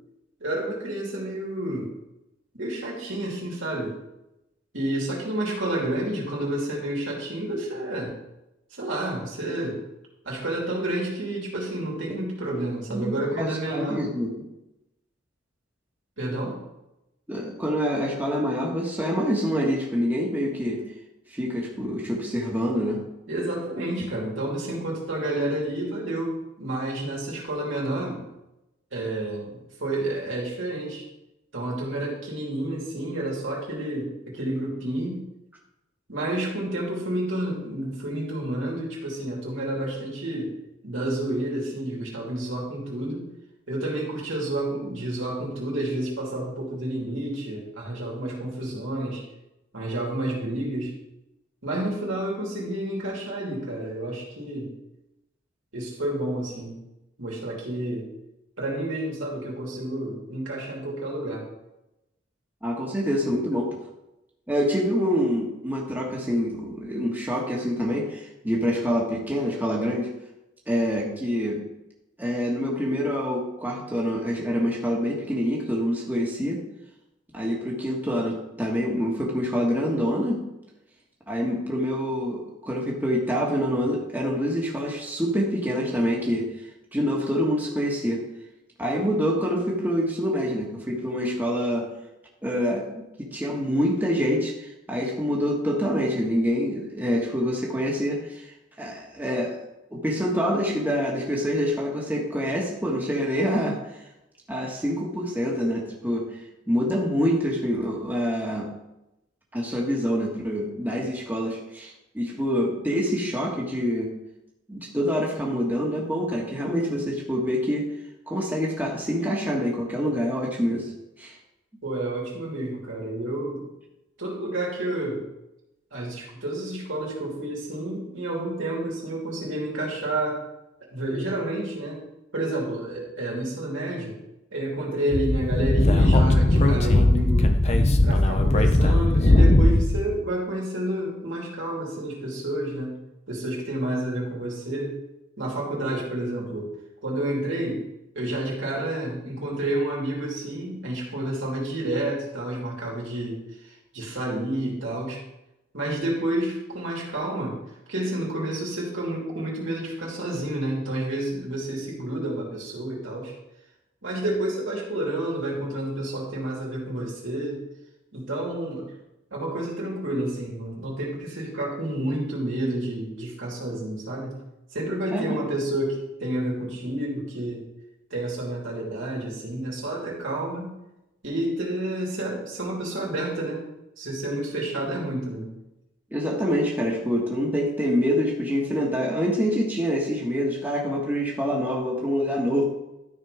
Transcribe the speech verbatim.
Eu era uma criança meio, meio chatinha, assim, sabe? E só que numa escola grande, quando você é meio chatinho, você, sei lá, você. A escola é tão grande que, tipo assim, não tem muito problema, sabe? Agora quando é Acho que é menor. isso. Perdão? Né? Quando a a escola é maior, você só é mais um ali, tipo, ninguém meio que fica, tipo, te observando, né? Exatamente, cara. Então você encontra tua galera ali, valeu. Mas nessa escola menor, é, foi, é, é diferente. Então a turma era pequenininha, assim, era só aquele, aquele grupinho. Mas com o tempo eu fui me, entor- fui me enturmando, e, tipo assim, a turma era bastante da zoeira, assim, de gostava de zoar com tudo. Eu também curtia zoar, com- de zoar com tudo, às vezes passava um pouco do limite, arranjava umas confusões, arranjava umas brigas. Mas no final eu consegui me encaixar ali, cara. Eu acho que isso foi bom, assim, mostrar que, pra mim mesmo, sabe, que eu consigo me encaixar em qualquer lugar. Ah, com certeza, isso é muito bom. É, eu tive um- uma troca, assim, um choque, assim, também, de ir pra escola pequena, escola grande, é, que é, no meu primeiro ao quarto ano era uma escola bem pequenininha, que todo mundo se conhecia. Ali pro quinto ano também foi pra uma escola grandona. Aí pro meu. Quando eu fui pro oitavo e nono ano, eram duas escolas super pequenas também, que de novo todo mundo se conhecia. Aí mudou quando eu fui pro ensino médio, né? Eu fui pra uma escola eh, que tinha muita gente. Aí, tipo, mudou totalmente. Ninguém. É, tipo, você conhece. é, é, o percentual das, da- das pessoas da escola que você conhece, pô, não chega nem a, a cinco por cento, né? Tipo, muda muito, assim, a sua visão, né, pro- das escolas. E, tipo, ter esse choque de, de toda hora ficar mudando é bom, cara, que realmente você, tipo, vê que consegue ficar, se encaixar, né, em qualquer lugar. É ótimo isso. Pô, é ótimo mesmo, cara. E eu, todo lugar que eu, as, esco- todas as escolas que eu fui, assim, em algum tempo, assim, eu consegui me encaixar. Ve- Geralmente, né? Por exemplo, é, é, no ensino médio, eu encontrei ali minha galerinha, Their hot já de cara um protein amigo can pace para on ficar our conversando, breakdowns. e depois você vai conhecendo com mais calma, assim, as pessoas, né? Pessoas que têm mais a ver com você. Na faculdade, por exemplo, quando eu entrei, eu já de cara encontrei um amigo, assim, a gente conversava direto e tal, marcava de, de sair e tal. Mas depois, com mais calma, porque assim, no começo você fica mu- com muito medo de ficar sozinho, né? Então, às vezes, você se gruda a uma pessoa e tal. Mas depois você vai explorando, vai encontrando o pessoal que tem mais a ver com você. Então, é uma coisa tranquila, assim. Não, não tem por que você ficar com muito medo de, de ficar sozinho, sabe? Sempre vai ter uma É, pessoa que tem a ver contigo, que tem a sua mentalidade, assim. É só ter calma e ter, ser, ser uma pessoa aberta, né? Se ser muito fechado é ruim também. exatamente, cara. Tipo, tu não tem que ter medo, tipo, de enfrentar. Antes a gente tinha, né, esses medos. Caraca, eu vou pra uma escola nova, vou pra um lugar novo.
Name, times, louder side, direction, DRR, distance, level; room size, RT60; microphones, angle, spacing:
voice 1, 0.4-1.9 2.5-4.0 4.7-8.1 8.7-9.8 10.2-14.1 16.2-16.6 23.3-28.2 28.9-31.0 31.5-35.2 36.1-40.5 40.8-43.2 43.7-49.3 49.7-50.9 51.6-54.7 55.7-56.8 57.2-58.1 58.6-61.4 121.8-123.6 124.2-125.2 125.9-130.4 130.9-132.0 132.3-134.1 134.5-137.5 138.0-143.0 143.3-144.9 145.4-146.7 147.0-147.8 148.1-153.4 153.9-155.2 155.7-157.6 157.9-163.3 164.0-167.6 168.1-168.8 169.3-174.3 174.7-177.6 178.1-180.7 181.2-183.6 184.0-185.5, right 1 dB, 80° right, -3 dB, 2.9 m, -30 dB
voice 2, 12.9-14.4 16.3-16.5 17.3-20.8 21.3-23.0 62.6-63.7 64.5-70.1 70.7-71.6 72.2-76.6 77.3-80.4 81.3-86.5 86.9-88.3 88.8-91.9 92.4-98.5 98.8-99.6 99.9-103.8 104.5-106.2 106.7-108.7 109.5-114.1 114.7-117.9 118.3-120.9 121.2-121.4 175.1-175.4 186.1-192.6, equal, 10° right, -3 dB, 1.5 m, -26 dB
Speech / Wind, 135.1-140.0, left 1 dB, 35° left, 0.7 m, -18 dB
12.5 x 4.3 x 5.0 m, 0.91 s
head